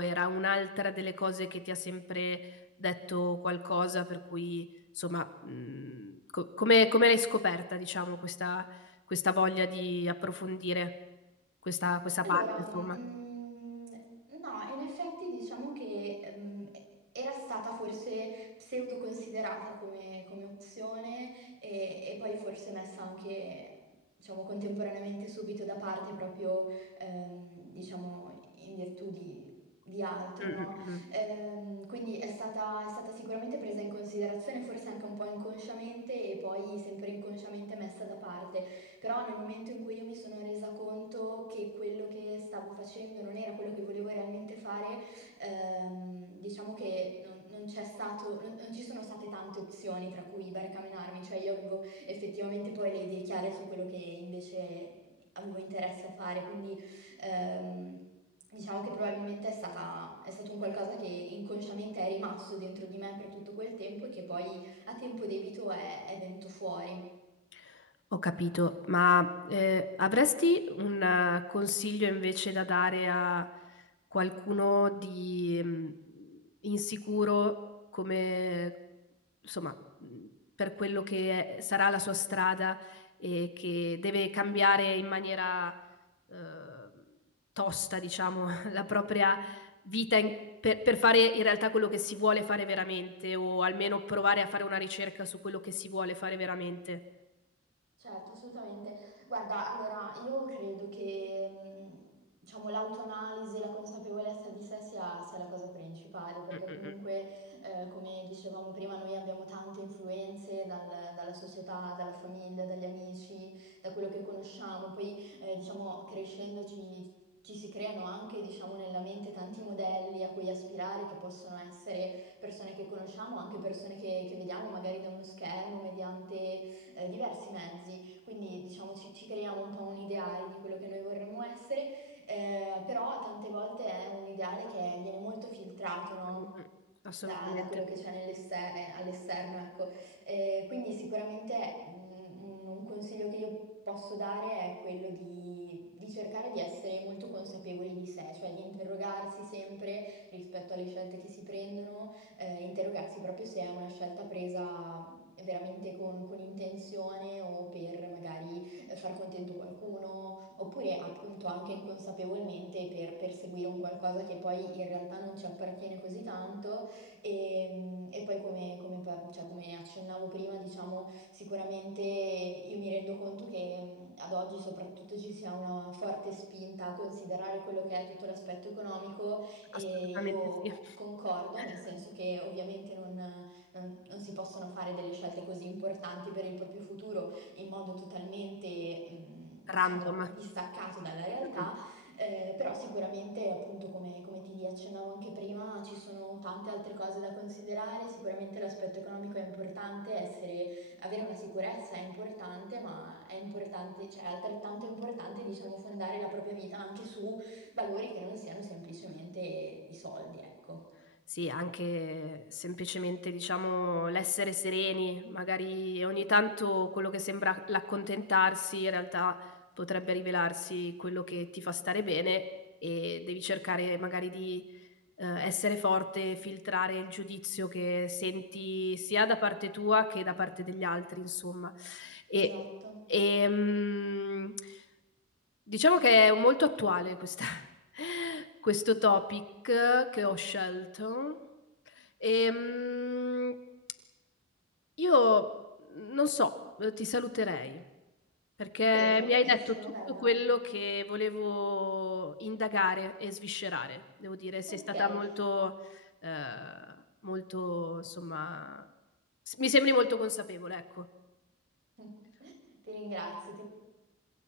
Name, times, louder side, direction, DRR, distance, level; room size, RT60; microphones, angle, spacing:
voice 1, 0.0-2.4 2.8-4.7 5.0-8.7 9.1-10.9 11.6-12.4 12.7-13.0 30.4-31.0 67.5-67.7 68.1-73.5 74.1-77.5 77.9-78.7 79.4-79.7 80.0-80.3 80.6-85.7 86.3-86.9 87.6-90.3 90.6-97.0 106.7-106.9 136.5-136.6 137.0-137.7 180.1-180.3 180.6-180.7 181.6-181.7 189.7-190.3 191.6-191.7 211.3-222.5 222.8-224.6 225.2-232.5 233.1-234.8 235.7-237.6 237.9-241.4 242.2-243.6 245.0-245.5 245.9-247.8 248.6-249.7 250.2-255.7 256.2-256.9 257.2-258.8 259.5-261.1, left 3 dB, 75° left, 11 dB, 1.4 m, -30 dB
voice 2, 12.2-16.7 17.1-23.7 24.2-29.5 29.9-54.9 55.4-58.0 58.5-67.0 98.0-102.1 102.4-117.1 117.4-136.5 137.2-143.5 143.9-210.8 232.3-233.0 248.9-250.4 254.7-255.2 262.0-262.1 262.4-263.6, right 1 dB, 65° right, 1 dB, 7.3 m, -39 dB
29.0 x 26.0 x 4.6 m, 0.99 s
head